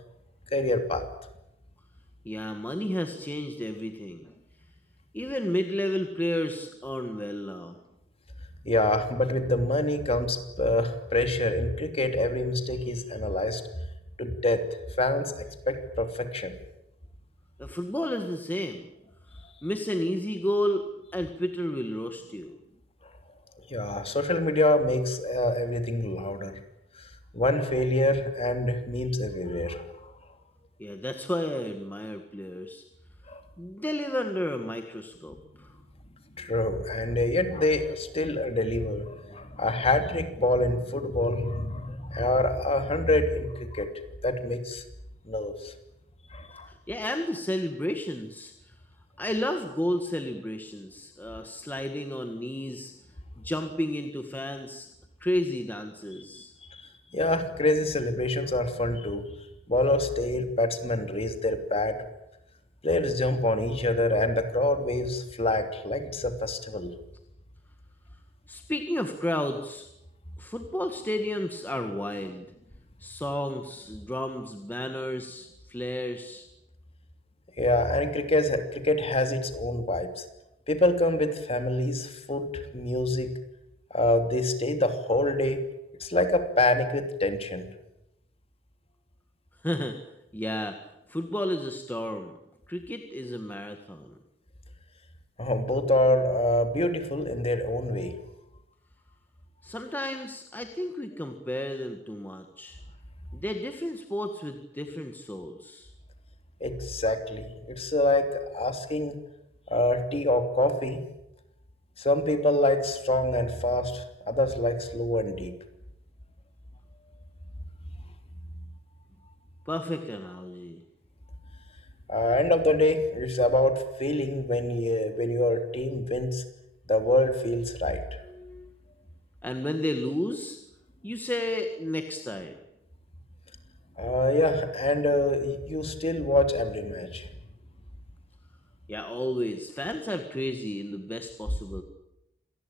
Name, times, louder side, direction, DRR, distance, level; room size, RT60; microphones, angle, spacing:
voice 1, 0.5-1.1 8.6-13.6 14.2-14.6 15.0-16.5 23.7-26.6 27.3-30.1 33.3-33.4 36.4-43.9 44.2-44.8 45.2-45.7 46.3-46.7 56.7-56.8 57.1-59.3 59.7-62.0 62.8-66.9 77.6-80.2 80.7-83.3 83.9-85.6 86.0-87.7 95.4-98.1 106.6-109.1 109.7-111.0 112.0-115.5 122.1-126.4 126.9-128.2 134.0-137.3, left 1 dB, 30° left, 8 dB, 3.0 m, -26 dB
voice 2, 2.3-4.2 5.1-7.8 17.6-18.9 19.6-22.6 30.8-32.8 33.6-35.7 46.7-48.7 49.2-52.9 53.4-54.9 55.2-56.5 68.5-69.9 70.4-72.5 73.0-76.5 89.6-90.0 90.3-90.8 91.1-92.4 92.7-94.1 99.6-102.8 103.3-105.9 119.7-120.8 128.3-128.7 129.4-130.6 131.0-132.6 138.9-141.8, left 1 dB, 10° left, 5 dB, 1.8 m, -32 dB
27.0 x 19.5 x 8.8 m, 0.86 s
head